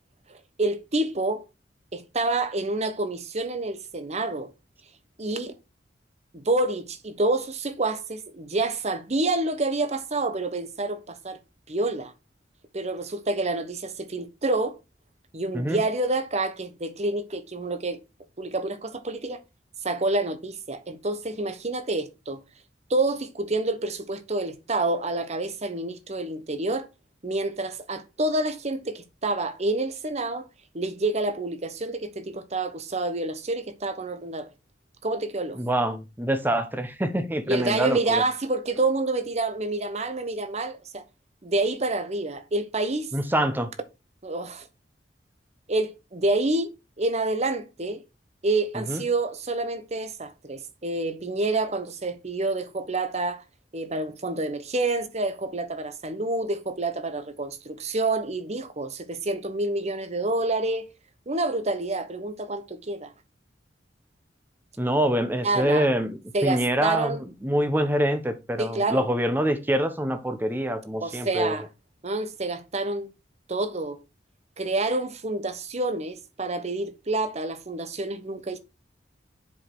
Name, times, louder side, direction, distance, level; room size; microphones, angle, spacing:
voice 1, 0.3-1.4 1.9-4.5 5.2-5.6 6.3-11.4 11.7-12.1 12.7-14.8 15.3-18.0 18.4-19.4 19.8-22.4 22.9-26.9 27.2-30.5 30.7-34.5 35.0-35.6 37.5-41.0 41.4-43.1 44.2-44.7 45.7-48.0 48.4-53.4 53.7-60.9 61.3-63.1 65.4-65.9 66.3-67.3 68.6-69.0 71.0-71.7 72.0-73.1 73.5-74.0 74.6-78.6, right 2 dB, 40° right, 1.0 m, -28 dB
voice 2, 35.6-38.2 43.1-43.7 48.7-49.0 64.8-71.6, right 1 dB, 10° right, 0.9 m, -25 dB
7.1 x 5.2 x 4.6 m
head